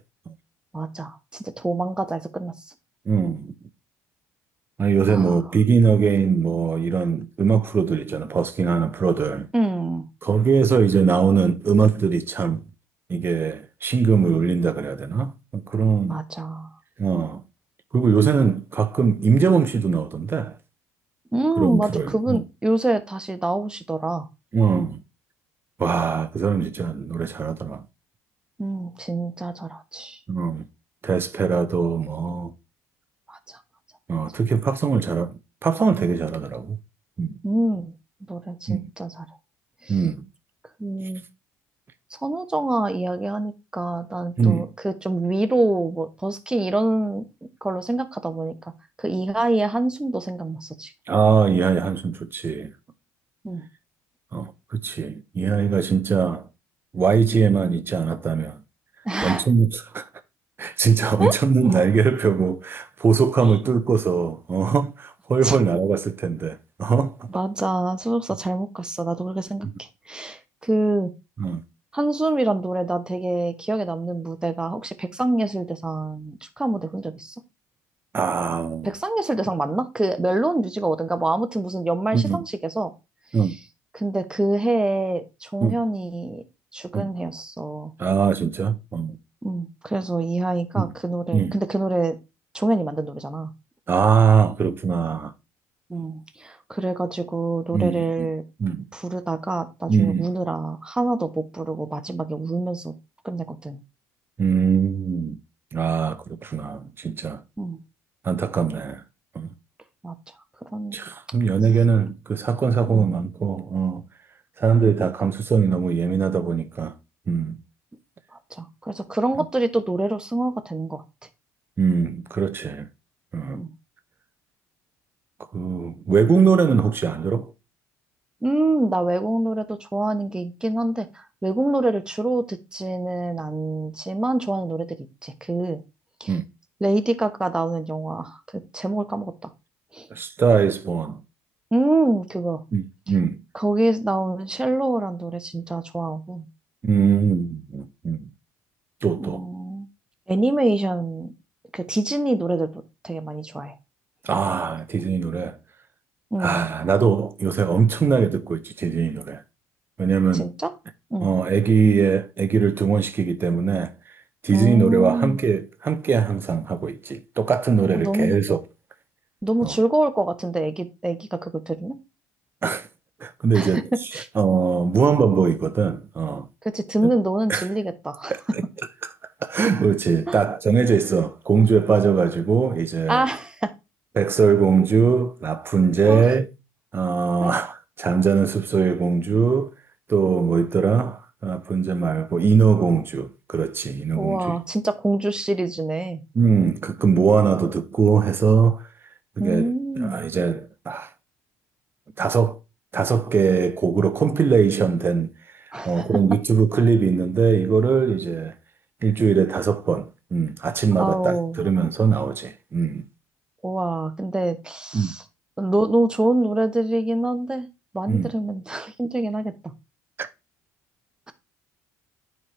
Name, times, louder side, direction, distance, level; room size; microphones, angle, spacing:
voice 1, 0.7-2.5 5.1-5.3 9.5-10.0 16.1-16.7 21.3-24.3 28.6-30.2 33.3-33.6 37.4-37.9 38.3-39.2 39.8-40.0 40.8-41.2 42.1-47.2 47.6-48.5 49.0-50.9 53.4-53.6 59.0-59.5 61.2-61.3 65.4-65.6 67.3-71.1 71.9-77.3 78.8-82.9 83.9-86.4 86.7-87.9 89.4-92.1 92.5-93.5 95.9-98.4 98.9-102.9 103.2-103.8 107.6-107.8 110.0-110.1 110.7-111.0 112.9-113.1 114.8-115.3 118.5-121.0 123.5-123.7 128.4-134.9 135.2-135.8 136.2-136.3 136.8-139.5 139.9-140.1 141.7-142.6 143.5-146.4 149.2-149.9 150.3-151.3 151.7-153.7 156.3-156.6 160.3-160.7 161.1-161.3 164.5-165.4 167.9-168.4 169.4-172.0 173.5-173.8 174.1-174.3 176.6-178.3 180.3-180.4 183.1-183.7 186.0-186.3 187.4-187.5 194.2-196.2 199.4-200.2 205.7-206.1 211.0-211.6 213.6-215.2 215.6-217.7 217.9-219.5, right 2 dB, 10° right, 1.1 m, -25 dB
voice 2, 3.1-3.5 4.8-9.5 10.2-12.6 13.1-16.2 17.0-17.4 17.9-20.6 21.6-22.4 24.5-25.0 25.8-27.8 30.3-30.6 31.0-32.5 34.1-36.8 37.2-37.4 38.7-38.8 39.9-40.3 44.4-44.7 51.1-52.7 54.3-56.4 56.9-58.6 59.2-60.1 60.6-67.3 71.4-71.6 78.1-78.9 82.1-82.4 83.3-83.5 85.6-85.8 86.9-87.1 88.0-89.2 90.7-90.9 91.3-91.5 93.9-95.3 97.7-98.3 98.6-98.9 99.9-100.3 104.4-105.4 105.7-107.4 108.2-109.0 109.3-109.5 110.9-114.0 114.6-116.9 117.3-117.6 119.4-119.5 121.8-122.9 123.3-123.6 125.5-127.5 136.3-136.4 140.1-141.2 142.7-143.4 146.8-148.3 149.0-149.5 154.2-155.6 156.4-159.4 160.0-160.5 161.2-163.9 164.4-168.6 169.6-169.8 172.6-172.9 173.2-173.8 174.1-176.5 177.0-177.1 177.5-177.6 178.3-178.6 179.0-179.1 179.4-183.2 184.1-186.5 186.9-189.7 190.1-194.6 196.3-198.8 199.4-201.1 202.2-202.6 202.9-208.5 209.0-213.1 214.9-215.1 218.1-218.3 220.2-220.3, right 6 dB, 30° right, 0.8 m, -21 dB
9.7 x 4.4 x 3.3 m
supercardioid pair, 95°, 7 cm